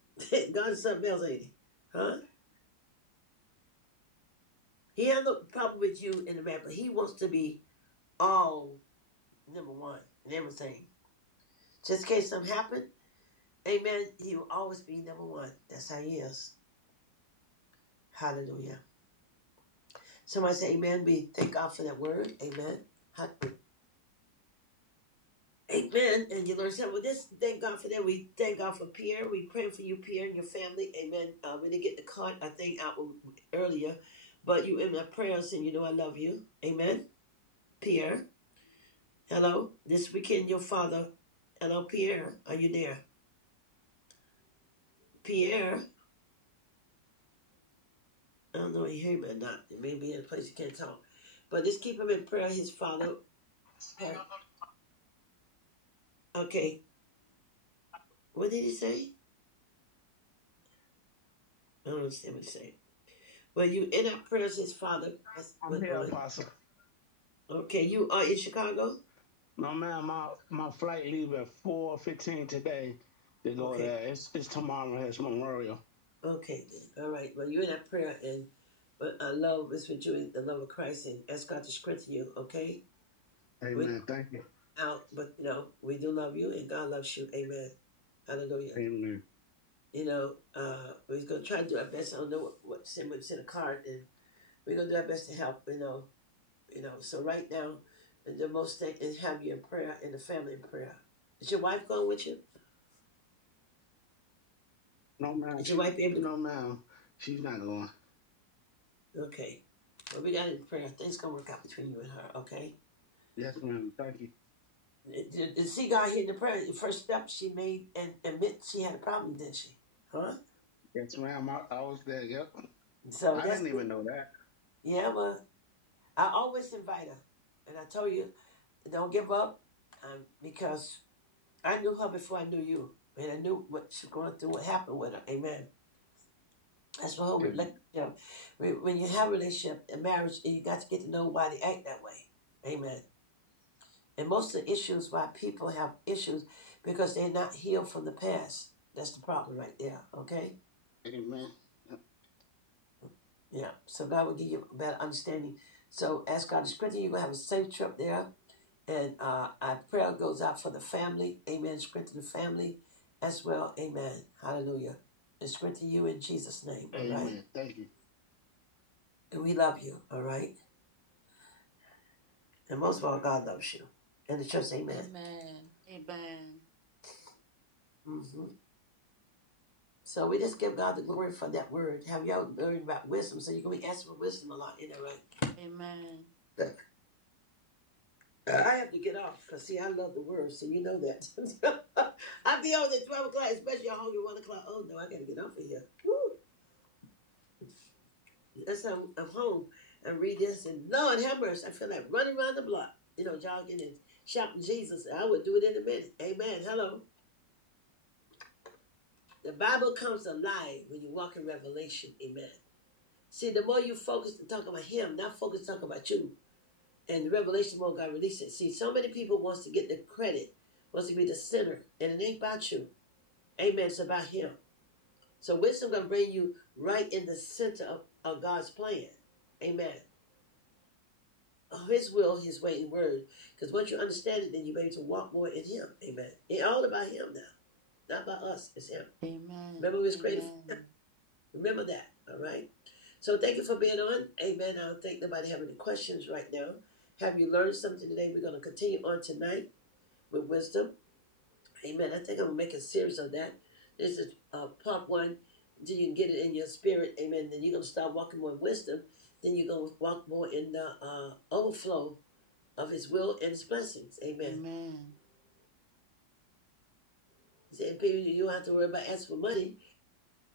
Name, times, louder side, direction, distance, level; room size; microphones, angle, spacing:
voice 1, 0.2-1.5 1.9-2.2 5.0-7.5 8.2-8.8 9.5-10.9 11.8-12.8 13.6-16.5 18.1-18.8 20.0-22.8 23.1-23.5 25.7-33.1 33.5-37.0 37.8-38.2 39.3-41.1 41.6-43.0 45.2-45.8 48.5-53.1 54.0-54.2 56.3-56.7 58.3-59.1 61.8-62.7 63.2-66.1 67.5-69.0 73.6-73.9 76.2-78.4 79.0-82.8 83.7-83.9 84.8-87.7 88.3-88.8 89.9-94.0 94.7-96.0 96.7-97.8 98.3-101.0 101.4-102.4 105.6-106.2 109.1-109.5 110.1-112.7 115.0-119.7 120.1-120.4 123.0-123.6 124.8-125.4 126.2-127.2 127.7-128.3 128.8-129.5 130.0-131.0 131.6-132.9 133.2-135.6 136.9-137.6 137.9-142.2 142.6-143.0 144.2-148.7 148.9-150.5 153.5-155.5 155.9-158.3 158.9-162.7 163.2-165.0 165.4-167.3 169.3-170.5 171.4-171.5 171.8-172.0 172.7-173.8 174.3-175.1 177.0-177.3 178.0-178.5 180.1-185.5 186.6-186.7 188.5-196.3 198.5-202.9 203.2-203.9 204.3-207.0 209.4-212.6 213.3-216.3 217.1-220.5 220.9-222.9 223.6-224.5 225.4-226.5 226.8-228.0 228.2-229.1 229.6-230.0 231.7-237.5 238.1-239.0 239.8-240.4 241.5-242.6 242.9-246.8 247.2-249.6 250.3-250.9 251.7-253.5 254.0-255.3 255.8-259.0 259.4-262.1 262.8-264.6 267.7-269.9, left 1 dB, 25° left, 1.5 m, -33 dB
voice 2, 53.8-54.4 65.3-66.6 69.6-73.0 73.4-75.8 83.6-84.5 88.8-89.2 105.2-105.8 106.1-108.0 113.4-114.3 120.9-122.7 123.3-124.3 137.4-137.7 151.0-151.6 151.9-152.0 166.9-167.9 174.9-175.0, left 7 dB, 85° left, 0.6 m, -37 dB
voice 3, 174.9-176.6 185.6-186.3 239.2-240.9 264.4-265.2, right 2 dB, 85° right, 2.1 m, -44 dB
10.5 x 5.1 x 3.4 m
omnidirectional pair, 2.0 m